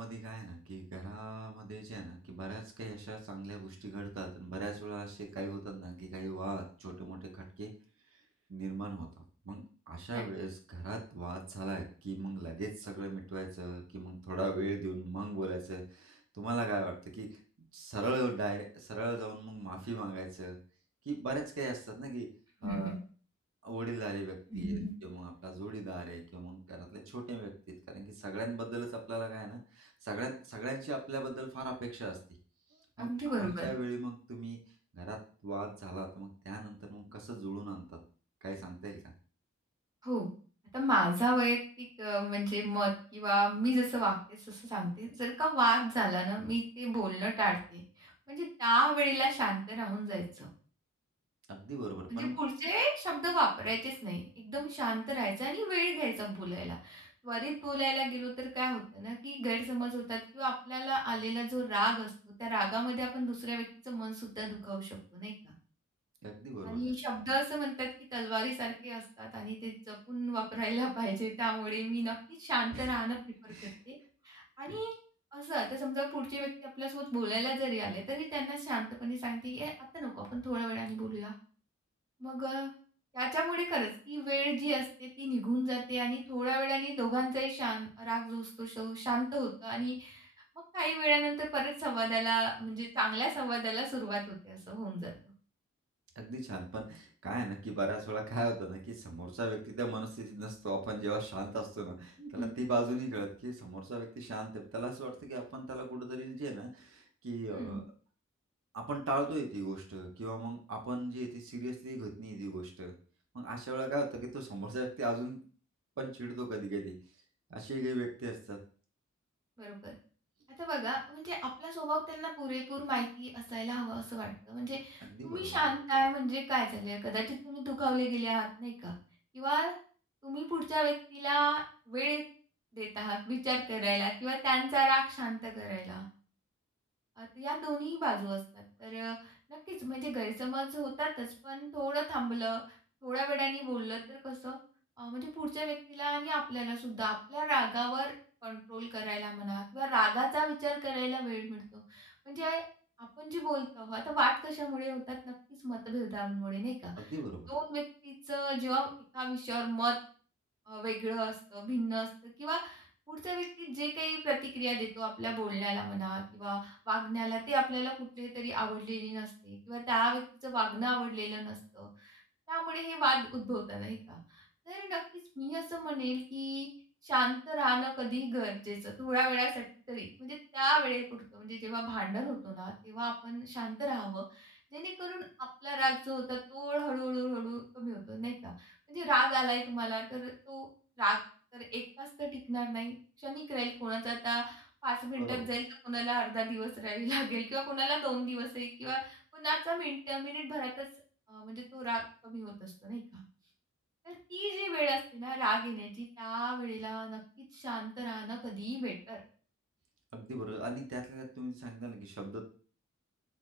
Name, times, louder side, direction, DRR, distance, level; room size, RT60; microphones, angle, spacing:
voice 1, 0.0-7.7 8.5-9.1 9.5-17.4 17.7-20.6 21.1-22.3 22.6-22.9 23.6-27.5 27.9-32.2 33.0-34.6 34.9-35.2 35.4-38.0 38.4-39.0 51.5-52.4 66.2-66.8 72.7-72.9 73.5-73.8 74.6-74.8 96.2-107.8 108.7-112.9 113.3-115.4 116.0-116.9 117.5-118.6 125.0-125.6 157.0-157.5 195.2-195.4 210.1-212.4, right 2 dB, 75° right, 3 dB, 0.6 m, -38 dB
voice 2, 22.6-23.0 24.5-24.9 33.0-33.7 40.0-40.3 40.7-50.5 52.1-65.5 66.6-73.2 73.4-74.0 74.2-74.9 75.3-81.3 82.2-82.7 83.1-90.3 90.7-95.1 102.2-102.5 107.5-107.8 119.6-119.9 120.6-128.9 129.3-129.7 130.2-132.2 132.7-136.1 137.2-142.8 143.0-144.6 145.0-148.1 148.4-152.6 153.0-155.3 155.6-157.1 157.5-160.0 160.7-172.2 172.5-175.0 175.4-176.7 177.0-190.7 191.0-191.2 191.5-200.9 201.3-203.2 204.0-207.2 207.5-209.2, right 2 dB, 20° right, -1 dB, 0.8 m, -34 dB
4.0 x 3.1 x 2.4 m, 0.41 s
head